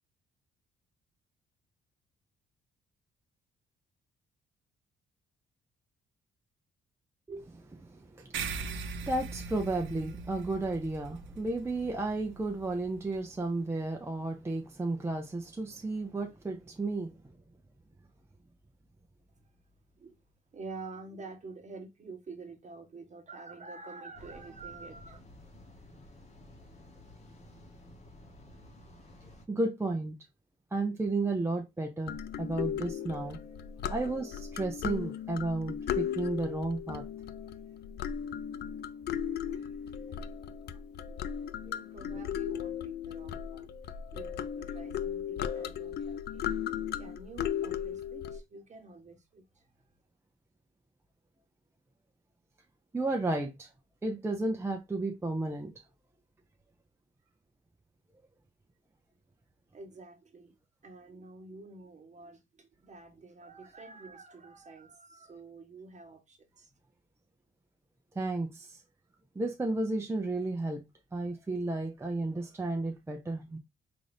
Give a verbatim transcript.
That's probably a good idea. Maybe I could volunteer somewhere or take some classes to see what fits me. Yeah, that would help you figure it out without having to commit to anything yet. Good point. I'm feeling a lot better about this now. I was stressing about picking the wrong path. You probably won't pick the wrong path. You have to try something or don't like it. Can you always switch? You can always switch. You are right. It doesn't have to be permanent. Exactly. And now you know what that there are different ways to do science, so you have options. Thanks. This conversation really helped. I feel like I understand it better.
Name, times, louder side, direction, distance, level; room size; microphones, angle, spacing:
voice 1, 7.3-17.1 29.5-30.2 30.7-33.4 33.9-37.0 41.7-41.8 52.9-53.7 54.0-55.7 68.2-68.8 69.4-70.8 71.1-73.6, right 2 dB, 15° right, 0.5 m, -33 dB
sound 1, 8.3-13.2, right 5 dB, 75° right, 0.6 m, -41 dB
voice 2, 20.5-25.2 41.0-41.2 41.7-43.7 44.1-46.5 47.0-49.5 59.7-60.6 60.8-66.7, right 3 dB, 35° right, 1.0 m, -48 dB
sound 2, 24.1-29.5, left 1 dB, 35° left, 1.0 m, -53 dB
sound 3, 32.1-48.4, left 9 dB, 55° left, 0.4 m, -36 dB
3.8 x 2.5 x 3.3 m
cardioid pair, 90°, 20 cm